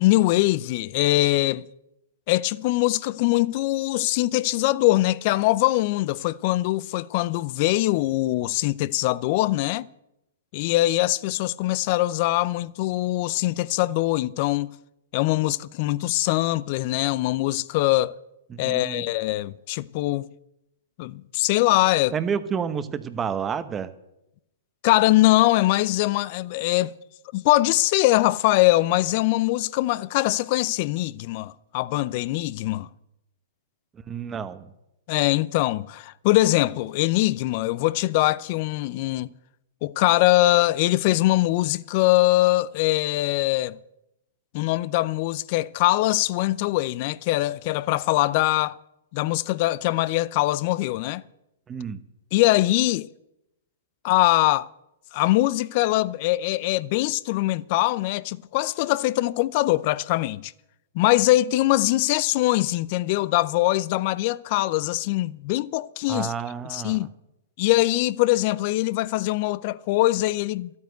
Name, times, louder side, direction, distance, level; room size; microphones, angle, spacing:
voice 1, 0.0-1.7 2.3-9.9 10.5-14.7 15.1-18.1 18.6-20.3 21.0-22.2 24.8-26.9 27.3-32.9 35.1-39.3 39.8-43.8 44.5-48.8 49.1-51.2 52.3-53.1 54.0-54.7 55.1-60.5 60.9-66.3 66.7-67.1 67.6-70.7, left 18 dB, 45° left, 0.5 m, -22 dB
voice 2, 18.5-19.1 22.1-23.9 34.1-34.7 51.7-52.0 66.1-67.1, right 7 dB, 20° right, 0.9 m, -30 dB
12.5 x 9.4 x 8.1 m
hypercardioid pair, 125°, 0 cm